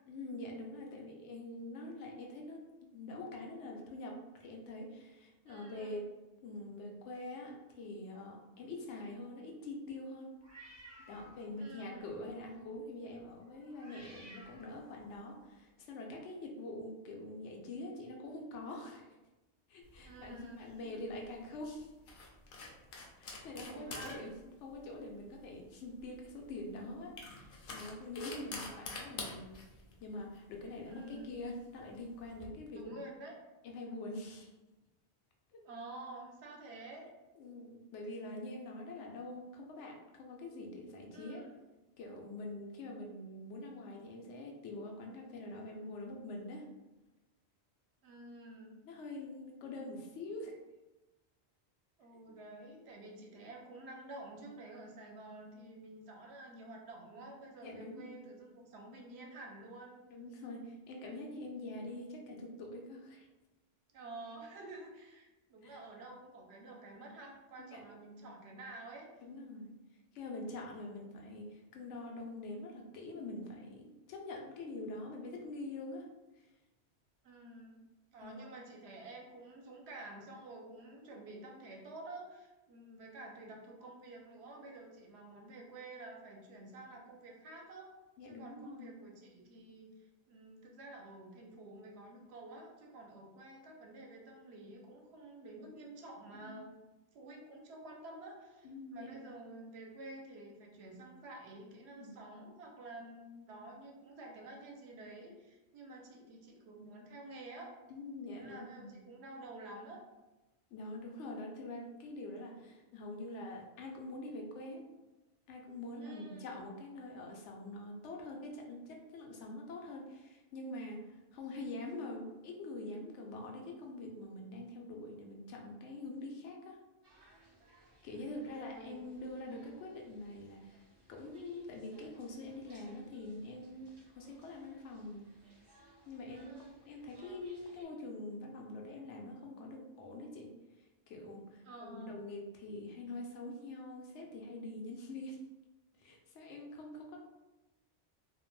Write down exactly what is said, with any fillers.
Ừm, dạ đúng rồi, tại vì em nó lại em thấy nó đỡ một cái nữa là thu nhập, thì em thấy ờ, về Ừm, ừm, về quê á, thì ờ, em ít xài hơn, nó ít chi tiêu hơn. Đó, về mặt nhà cửa hay là ăn uống thì bây giờ em ở với ba mẹ nó cũng đỡ khoản đó. Xong rồi các cái dịch vụ kiểu giải trí á, chị nó cũng không có. bạn bạn bè thì lại càng không, nên là không có chỗ để không có chỗ để mình có thể tiêu cái số tiền đó á. Ờ, em nghĩ là bạn đó là mình, nhưng mà được cái này nó là cái ừm, kia, nó lại liên quan đến cái việc đúng rồi đấy. em hay buồn. Ồ, sao thế? Ừm, bởi vì là như em nói đó là đâu không có bạn, không có cái gì để giải trí ấy. Ừm, Kiểu mình khi mà mình muốn ra ngoài thì em sẽ tìm một quán cà phê nào đó và em ngồi đó một mình á, ừm. nó hơi cô đơn một xíu. Ừ, đấy, tại vì chị thấy em cũng năng động, trước đấy ở Sài Gòn thì mình rõ là nhiều hoạt động đúng không? Bây giờ Dạ về đúng rồi, quê tự dưng cuộc sống bình yên hẳn luôn. đúng rồi, em cảm giác như em già đi chắc cả chục tuổi cơ. Ờ, đúng là ở đâu cũng có cái được cái mất ha, quan Dạ trọng là mình chọn cái nào ấy. đúng rồi, khi mà mình chọn rồi mình phải cân đo đong đếm rất là kỹ và mình phải chấp nhận cái điều đó, mình mới thích nghi luôn á. Ừ. Đó, nhưng mà chị thấy em cũng dũng cảm, xong rồi cũng chuẩn bị tâm thế tốt á. Ừ, với cả tùy đặc thù công việc nữa, bây giờ chị mà muốn về quê là phải chuyển sang làm công việc khác á. Dạ Chứ còn đúng công rồi. việc của chị thì ừ, thực ra là ở thành phố mới có nhu cầu á, chứ còn ở quê các vấn đề về tâm lý cũng không đến mức nghiêm trọng mà phụ huynh cũng chưa quan tâm á. Ừ, Mà dạ bây giờ về quê thì phải chuyển sang dạy kỹ năng sống, hoặc là đó như cũng dạy tiếng Anh hay gì đấy, nhưng mà chị thì chị cứ muốn theo nghề á, ừ, dạ thế là đúng bây giờ rồi. chị cũng đau đầu lắm á. Đó đúng rồi, đó thực ra cái điều đó là hầu như là ai cũng muốn đi về quê hết. Ai cũng muốn là chọn một cái nơi ở sống nó tốt hơn, cái chất chất chất lượng sống nó tốt hơn, nhưng mà không ai dám, mà ít người dám cờ bỏ đi cái công việc mà mình đang theo đuổi để mình chọn một cái hướng đi khác á. Kiểu như thực ra là Ừ. em đưa ra được cái quyết định này là cũng tại vì cái hồi xưa em đi làm á, thì em hồi xưa em có làm văn phòng, nhưng mà em em thấy cái cái môi trường văn phòng đó để em làm nó không có được ổn đấy chị. Kiểu Ờ. đồng nghiệp thì hay nói xấu nhau, sếp thì hay đì nhân viên, sao em không không có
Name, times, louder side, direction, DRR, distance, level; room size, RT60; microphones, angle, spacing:
voice 1, 0.1-6.1 6.4-10.3 11.1-19.0 19.7-21.9 23.2-24.3 24.6-29.5 30.0-33.0 33.6-34.5 35.5-35.6 37.4-41.4 42.0-46.7 48.8-50.5 57.6-58.3 60.1-63.3 65.6-65.8 67.7-67.8 69.2-69.7 70.1-76.1 76.4-76.5 78.2-78.4 88.2-88.9 96.3-96.6 98.6-99.6 101.9-102.2 107.9-109.0 110.7-114.8 115.5-126.8 128.0-130.8 131.1-135.3 136.1-140.5 140.8-145.4 146.0-147.2, left 2 dB, 85° left, 1 dB, 0.9 m, -45 dB
voice 2, 5.5-6.0 11.6-12.0 20.0-21.0 23.6-24.2 30.9-31.3 32.7-33.4 35.6-37.1 41.1-41.5 48.0-48.8 52.0-60.0 63.9-69.1 77.2-77.8 78.1-87.9 88.2-96.7 97.1-107.7 108.3-110.0 116.0-116.4 128.2-129.0 136.3-136.7 141.6-142.2, right 2 dB, 70° right, 0 dB, 0.8 m, -50 dB
sound 1, 10.4-11.6 12.0-12.3 13.5-15.3, right 1 dB, 20° left, 0.5 m, -56 dB
sound 2, 19.8-32.5, left 3 dB, 60° left, 0.6 m, -49 dB
sound 3, 127.0-137.8, right 1 dB, 40° right, 0.3 m, -64 dB
2.4 x 2.1 x 3.0 m, 1.1 s
omnidirectional pair, 1.2 m